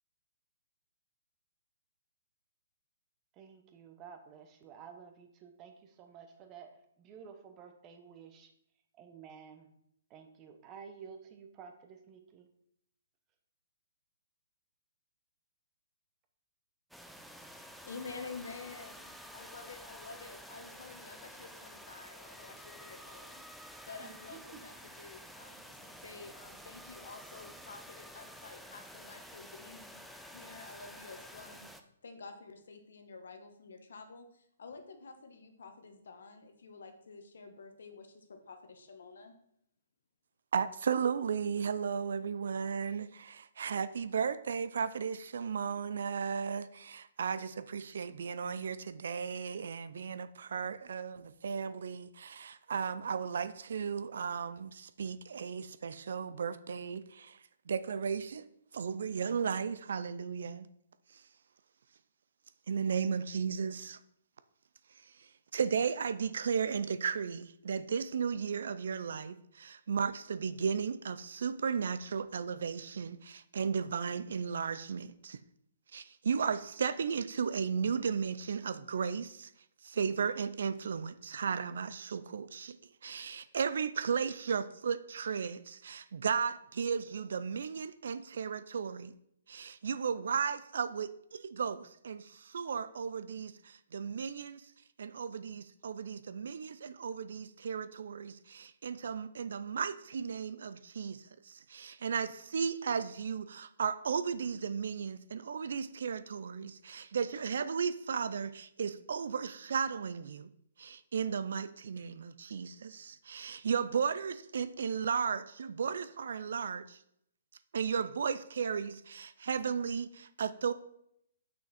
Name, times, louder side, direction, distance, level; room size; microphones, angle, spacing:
voice 1, 3.3-8.5 9.0-9.7 10.1-12.5 24.0-24.6, right 7 dB, 25° right, 0.9 m, -52 dB
sound 1, 16.9-31.8, equal, ahead, 0.4 m, -50 dB
voice 2, 17.5-29.9 30.3-31.7 32.0-39.3, left 4 dB, 75° left, 1.2 m, -50 dB
voice 3, 40.5-57.4 57.7-58.5 58.7-60.7 61.1-61.2 62.7-64.0 65.5-75.4 75.9-79.5 79.8-82.8 83.0-89.1 89.5-94.7 95.0-110.5 110.8-117.0 117.7-120.7, right 6 dB, 70° right, 0.4 m, -35 dB
6.4 x 5.7 x 4.2 m
hypercardioid pair, 140°, 0 cm